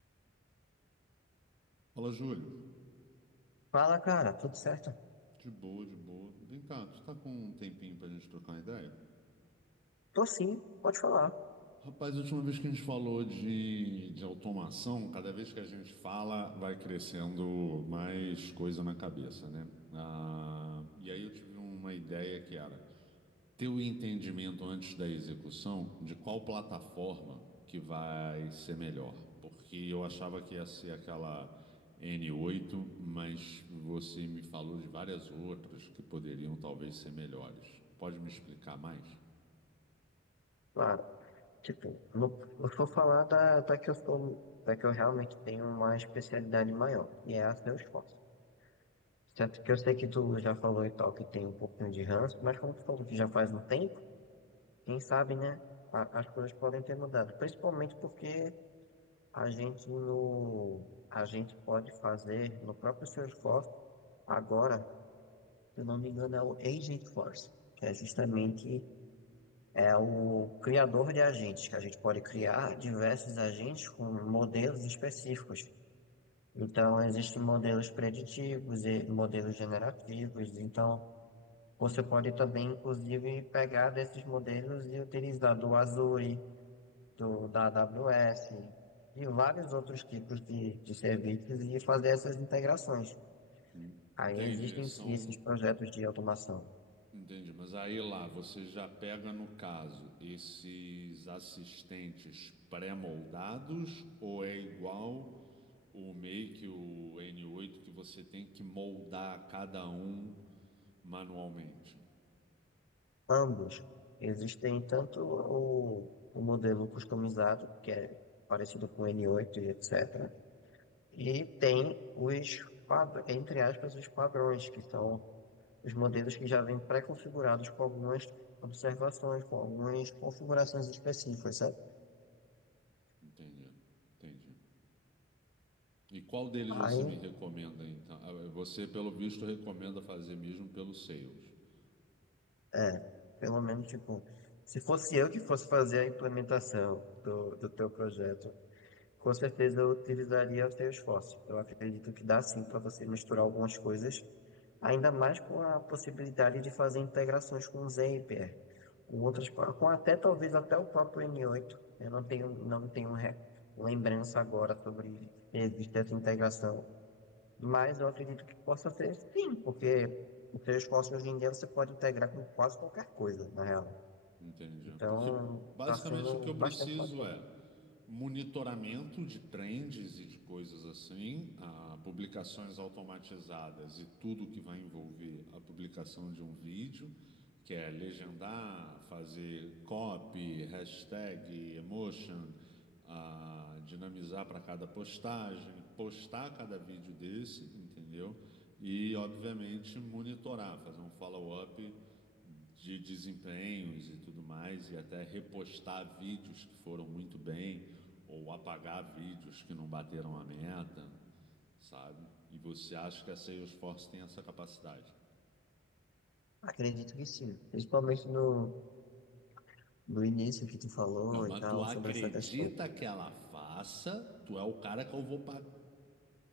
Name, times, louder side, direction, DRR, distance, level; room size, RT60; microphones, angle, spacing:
voice 1, 2.0-2.5 5.4-8.9 11.8-22.8 23.6-27.4 27.7-39.1 93.7-95.4 97.1-105.3 105.9-110.3 111.0-112.0 133.2-133.7 134.2-134.6 136.1-141.4 174.4-175.4 175.7-177.4 178.1-187.1 187.7-192.7 193.0-201.9 202.4-207.8 208.3-211.1 211.8-215.0 221.3-225.6, right 2 dB, 30° right, 7 dB, 1.0 m, -43 dB
voice 2, 3.7-4.9 10.1-11.3 40.8-41.0 41.6-44.4 44.7-48.0 49.4-53.9 54.9-55.6 55.9-58.5 59.3-63.6 64.3-64.9 65.8-67.5 67.8-68.8 69.7-75.6 76.5-81.0 81.8-86.4 87.2-88.7 89.2-93.1 94.2-96.7 113.3-113.8 114.2-116.1 116.3-118.2 118.5-120.3 121.1-125.2 125.8-128.3 128.6-131.7 136.7-137.2 142.7-143.0 143.4-144.2 144.7-148.5 149.2-154.2 154.8-158.5 159.1-161.6 162.0-163.3 163.8-166.8 167.6-170.1 170.5-173.9 175.0-175.6 175.9-176.7 177.0-177.3 216.6-218.7 220.1-222.7, left 5 dB, 90° left, 16 dB, 0.6 m, -33 dB
28.0 x 14.5 x 9.2 m, 2.4 s
head